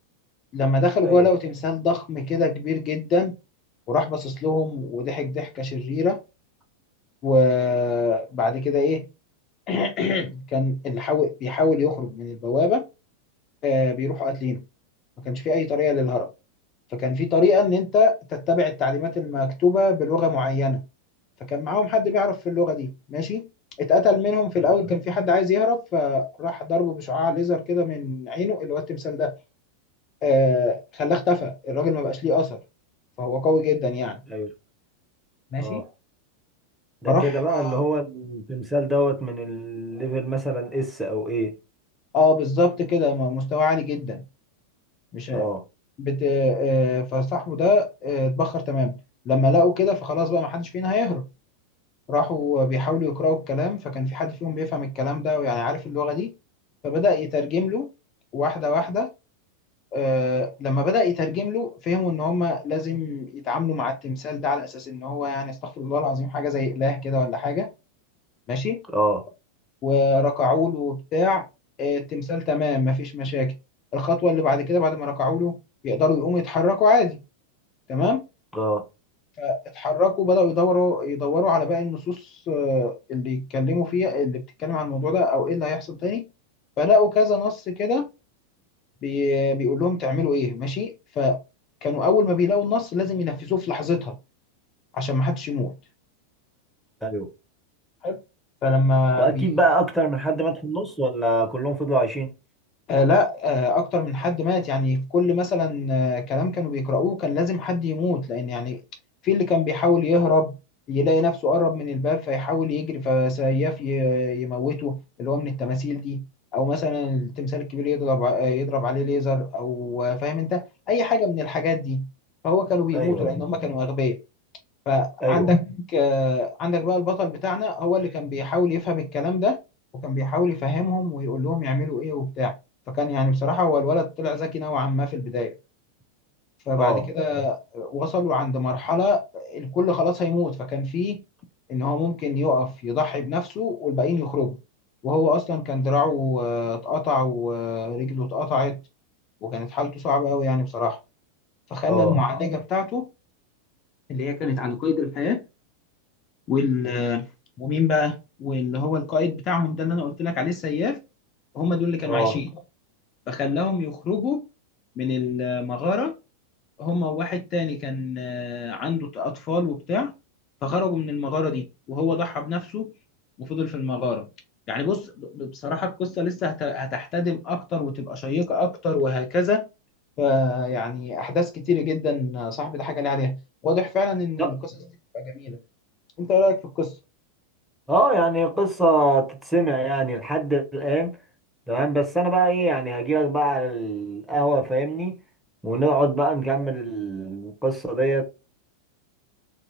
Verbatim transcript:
لما دخلوا جوه ايوه. لقوا تمثال ضخم كده كبير جدا، وراح باصص لهم وضحك ضحكة شريرة. وبعد كده ايه كان اللي حاول بيحاول يخرج من البوابة آه بيروحوا قاتلينه. ما كانش في اي طريقة للهرب، فكان في طريقة ان انت تتبع التعليمات المكتوبة بلغة معينة، فكان معاهم حد بيعرف في اللغة دي ماشي. اتقتل منهم في الاول، كان في حد عايز يهرب فراح ضربه بشعاع ليزر كده من عينه، اللي هو التمثال ده آه خلاه اختفى، الراجل ما بقاش ليه اثر، فهو قوي جدا يعني ايوه. ماشي. اه ده فراح كده بقى اللي هو التمثال دوت من الليفل مثلا اس او ايه. اه بالظبط كده، م- مستوى عالي جدا. مش اه بت... آه فصاحبه ده آه، اتبخر تمام. لما لقوا كده فخلاص بقى ما حدش فينا هيهرب، راحوا بيحاولوا يقرأوا الكلام، فكان في حد فيهم بيفهم الكلام ده ويعني عارف اللغة دي، فبدأ يترجم له واحدة واحدة. آه لما بدأ يترجم له فهموا ان هم لازم يتعاملوا مع التمثال ده على اساس ان هو يعني استغفر الله العظيم حاجة زي اله كده ولا حاجة. ماشي. اه وركعوا له وبتاع آه، التمثال تمام مفيش مشاكل. الخطوة اللي بعد كده بعد ما ركعوا له يقدروا يقوموا يتحركوا عادي. تمام. اه اتحركوا بدأوا يدوروا يدوروا على باقي النصوص آه، اللي يتكلموا فيها، اللي بتتكلم عن الموضوع ده او ايه اللي هيحصل تاني. فلقوا كذا نص كده بي... بيقول لهم تعملوا ايه. ماشي. فكانوا اول ما بيلاقوا النص لازم ينفذوه في لحظتها عشان ما حدش يموت. ايوه. حلو. فلما واكيد بي... بقى اكتر من حد مات في النص ولا كلهم فضلوا عايشين؟ آه لا آه اكتر من حد مات، يعني في كل مثلا آه كلام كانوا بيقرأوه كان لازم حد يموت، لان يعني في اللي كان بيحاول يهرب يلاقي نفسه قرب من الباب فيحاول يجري فسياف ي- يموته اللي هو من التماثيل دي، او مثلا التمثال الكبير يضرب ع- يضرب عليه ليزر، او فاهم انت اي حاجة من الحاجات دي. فهو كانوا بيموتوا ايوه لان هم كانوا اغبياء. ايوه. فعندك آه عندك بقى البطل بتاعنا هو اللي كان بيحاول يفهم الكلام ده، وكان بيحاول يفهمهم ويقول لهم يعملوا ايه وبتاع. فكان يعني بصراحة هو الولد طلع ذكي نوعا ما في البداية. فبعد اه كده وصلوا عند مرحلة الكل خلاص هيموت، فكان فيه إن هو ممكن يقف يضحي بنفسه والباقيين يخرجوا. وهو أصلا كان دراعه آه، اتقطع ورجله اتقطعت، وكانت حالته صعبة أوي يعني بصراحة. فخلى اه المعالجة بتاعته اللي هي كانت عن قيد الحياة وال ومين بقى واللي هو القائد بتاعهم ده اللي أنا قلت لك عليه السياف، هم دول اللي كانوا اه عايشين. فخلاهم يخرجوا من المغارة. هما وواحد تاني كان آه، عنده أطفال وبتاع، فخرجوا من المغارة دي وهو ضحى بنفسه وفضل في المغارة. يعني بص ب- بصراحة القصة لسه هت- هتحتدم أكتر وتبقى شيقة أكتر وهكذا. فيعني أحداث كتيرة جدا صاحبي ده حاجة ليه عليها. واضح فعلا إن لا. القصص دي بتبقى جميلة. أنت إيه رأيك في القصة؟ اه يعني قصة تتسمع يعني لحد الآن. تمام. بس أنا بقى إيه يعني هجيلك بقى على القهوة فاهمني، ونقعد بقى نكمل القصة ديت.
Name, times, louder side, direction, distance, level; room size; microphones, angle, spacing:
voice 1, 0.5-3.3 3.9-6.2 7.2-9.1 9.7-12.8 13.6-14.6 15.2-16.3 16.9-20.8 21.5-23.5 23.8-29.3 30.2-32.6 33.2-34.2 35.5-35.8 37.1-37.7 42.1-44.2 45.1-45.6 46.0-48.9 49.3-51.2 52.1-56.3 56.8-57.9 58.3-59.1 59.9-67.7 68.5-68.8 69.8-71.4 71.8-73.5 73.9-75.6 75.8-77.2 77.9-78.2 79.4-86.2 86.8-88.1 89.0-91.4 91.8-94.1 94.9-95.7 98.0-98.2 98.6-99.4 102.9-108.8 109.2-110.5 110.9-116.2 116.5-122.1 122.4-124.2 124.9-129.6 129.9-132.5 132.9-135.5 136.7-141.2 141.7-144.6 145.0-148.8 149.4-151.0 151.7-153.1 154.1-155.4 156.5-157.2 157.6-161.0 161.5-162.5 163.3-164.4 165.0-166.1 166.8-170.1 170.6-172.9 173.4-174.2 174.7-179.7 180.2-183.4 183.6-184.7 185.1-185.6 186.2-186.9, left 3 dB, 35° left, 0.4 m, -24 dB
voice 2, 37.0-41.5 45.3-45.6 68.9-69.2 78.5-78.8 97.0-97.3 99.2-102.3 122.9-123.3 125.2-125.5 136.8-137.0 151.9-152.2 162.1-162.4 184.4-184.5 187.9-191.1 191.7-195.2 195.6-198.3, right 1 dB, ahead, 0.8 m, -23 dB
2.9 x 2.6 x 2.6 m
figure-of-eight pair, 90°, 0 cm